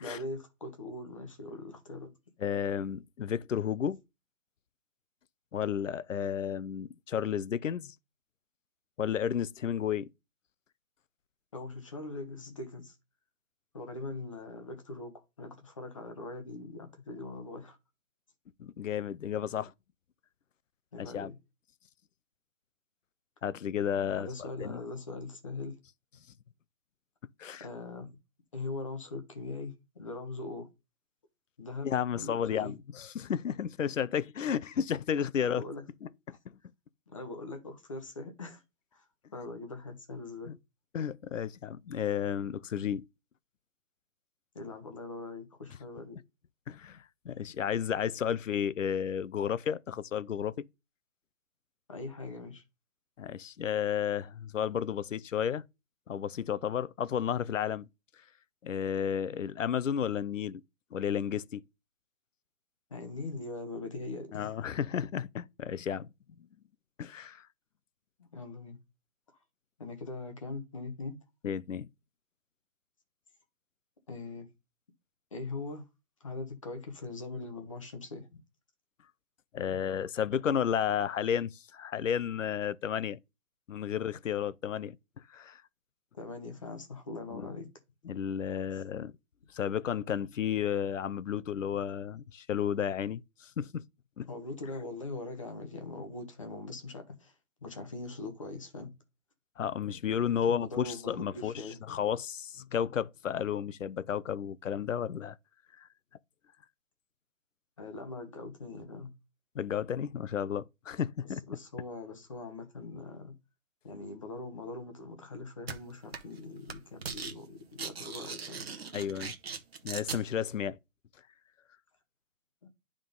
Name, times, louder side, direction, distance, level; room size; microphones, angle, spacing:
voice 1, 0.0-2.1 11.5-12.9 13.7-17.8 20.9-21.4 24.1-25.8 27.6-28.1 28.5-30.7 31.6-32.8 35.4-35.8 36.3-36.4 37.1-38.6 38.9-40.5 44.5-46.2 51.9-52.6 62.9-64.5 68.2-68.8 69.8-71.2 74.1-74.5 75.3-75.8 76.2-78.4 79.7-79.8 86.1-87.7 94.3-97.3 97.6-99.0 100.5-101.8 107.8-109.1 111.2-113.3 113.8-118.7 122.6-122.7, left 2 dB, 25° left, 0.9 m, -41 dB
voice 2, 2.4-4.0 5.5-7.9 9.0-10.1 18.6-19.7 21.0-21.3 23.4-24.8 27.4-27.7 31.8-35.6 36.3-36.4 40.5-40.6 40.9-43.1 46.7-50.6 53.2-55.6 56.1-57.9 58.6-60.6 60.9-61.6 64.3-66.1 67.0-67.5 71.4-71.9 79.5-83.2 83.7-85.0 85.3-85.6 87.3-87.5 88.1-89.1 89.5-93.8 94.2-94.3 99.6-101.5 101.9-105.4 105.8-105.9 109.5-111.6 118.9-119.3 119.8-120.8, left 8 dB, 60° left, 0.6 m, -32 dB
sound 1, 115.7-115.8 116.1-116.4 116.6-117.3 117.6-120.2, right 5 dB, 45° right, 1.2 m, -39 dB
11.0 x 3.7 x 3.8 m
hypercardioid pair, 165°, 43 cm